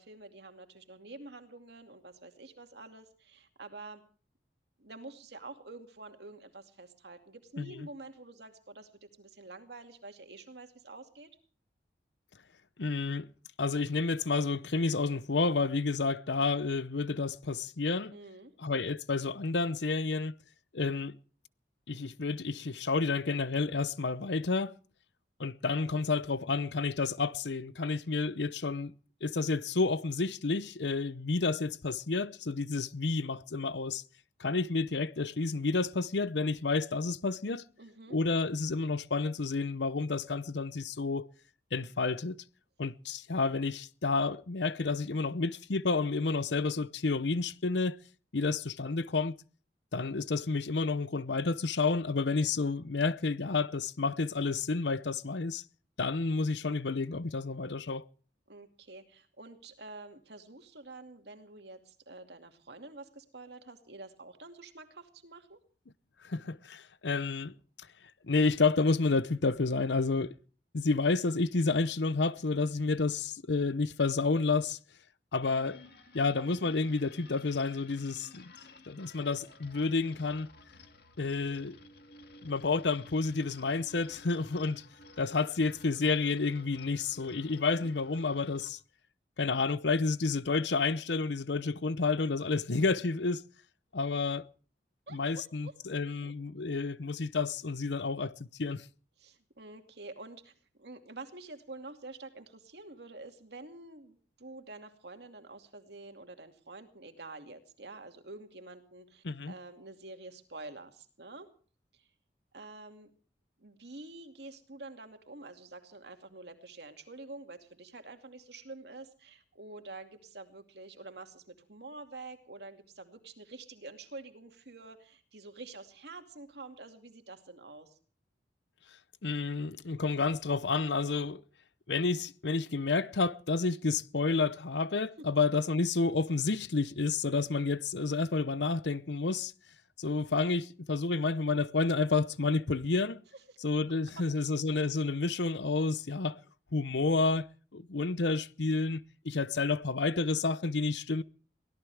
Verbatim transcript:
Filme, die haben natürlich noch Nebenhandlungen und was weiß ich was alles, aber da musst du's ja auch irgendwo an irgendetwas festhalten. Gibt's nie 'n Mhm. Moment, wo du sagst: „Boah, das wird jetzt 'n bisschen langweilig, weil ich ja eh schon weiß, wie's ausgeht?“ Hm, also, ich nehme jetzt mal so Krimis außen vor, weil wie gesagt, da, äh, würde das passieren. Mhm. Aber jetzt bei so anderen Serien, ähm, ich ich würde ich ich schaue die dann generell erst mal weiter und dann kommt's halt drauf an, kann ich das absehen? Kann ich mir jetzt schon ist das jetzt so offensichtlich, äh, wie das jetzt passiert? So dieses Wie macht's immer aus. Kann ich mir direkt erschließen, wie das passiert, wenn ich weiß, dass es passiert? Mhm. Oder ist es immer noch spannend zu sehen, warum das Ganze dann sich so entfaltet? Und ja, wenn ich da merke, dass ich immer noch mitfieber und mir immer noch selber so Theorien spinne, wie das zustande kommt, dann ist das für mich immer noch 'n Grund weiterzuschauen. Aber wenn ich so merke: „Ja, das macht jetzt alles Sinn, weil ich das weiß“, dann muss ich schon überlegen, ob ich das noch weiter schaue. Okay. Und, ähm, versuchst du dann, wenn du jetzt, äh, deiner Freundin was gespoilert hast, ihr das auch dann so schmackhaft zu machen? Ähm, ne, ich glaube, da muss man der Typ dafür sein. Also, sie weiß, dass ich diese Einstellung habe, so dass ich mir das, äh, nicht versauen lasse. Aber ja, da muss man irgendwie der Typ dafür sein, so dieses d dass man das würdigen kann. Äh, man braucht da 'n positives Mindset und das hat sie jetzt für Serien irgendwie nicht so. Ich ich weiß nicht warum, aber das keine Ahnung, vielleicht ist es diese deutsche Einstellung, diese deutsche Grundhaltung, dass alles negativ ist, aber meistens, ähm, äh, muss ich das und sie dann auch akzeptieren. Okay. Und, hm, was mich jetzt wohl noch sehr stark interessieren würde, ist, wenn du deiner Freundin dann aus Versehen oder deinen Freunden, egal jetzt, ja, also irgendjemanden, Mhm. ähm, 'ne Serie spoilerst, ne? Ähm, wie gehst du dann damit um? Also, sagst du dann einfach nur läppisch: „Ja, Entschuldigung“, weil's für dich halt einfach nicht so schlimm ist? Oder gibt's da wirklich oder machst du's mit Humor weg? Oder gibt's da wirklich 'ne richtige Entschuldigung für, die so richtig aus Herzen kommt? Also, wie sieht das denn aus? Hm, kommt ganz drauf an. Also, wenn ich's wenn ich gemerkt habe, dass ich gespoilert habe, aber das noch nicht so offensichtlich ist, sodass man jetzt also erst mal drüber nachdenken muss, so fange ich versuche ich manchmal meine Freunde einfach zu manipulieren. So, das ist so 'ne so 'ne Mischung aus, ja, Humor, runterspielen. Ich erzähle noch paar weitere Sachen, die nicht stimmen.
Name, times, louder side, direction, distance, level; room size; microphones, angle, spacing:
voice 1, 0.0-4.0 4.8-11.3 18.1-18.5 37.8-38.2 58.5-65.6 87.8-87.9 95.1-96.3 99.2-111.5 111.9-112.1 112.5-113.1 113.6-128.0, right 2 dB, 70° right, 2.5 m, -48 dB
voice 2, 7.6-7.9 12.8-13.3 13.6-18.2 18.6-20.3 20.7-21.2 21.9-24.7 25.4-28.9 29.2-34.0 34.4-37.6 38.1-41.3 41.7-42.4 42.8-48.0 48.3-49.4 49.9-55.6 56.0-58.0 66.2-67.5 68.2-70.3 70.7-74.8 75.3-75.8 76.1-78.5 78.9-80.5 81.2-81.8 82.4-84.8 85.2-88.8 89.4-93.4 93.9-94.4 95.1-98.3 98.6-98.8 109.2-109.5 129.2-131.4 131.9-139.5 140.0-143.2 143.6-146.4 146.7-147.5 147.7-151.2, left 4 dB, 80° left, 0.8 m, -30 dB
sound 1, 75.4-88.7, left 2 dB, 60° left, 2.4 m, -54 dB
23.0 x 17.0 x 3.5 m
head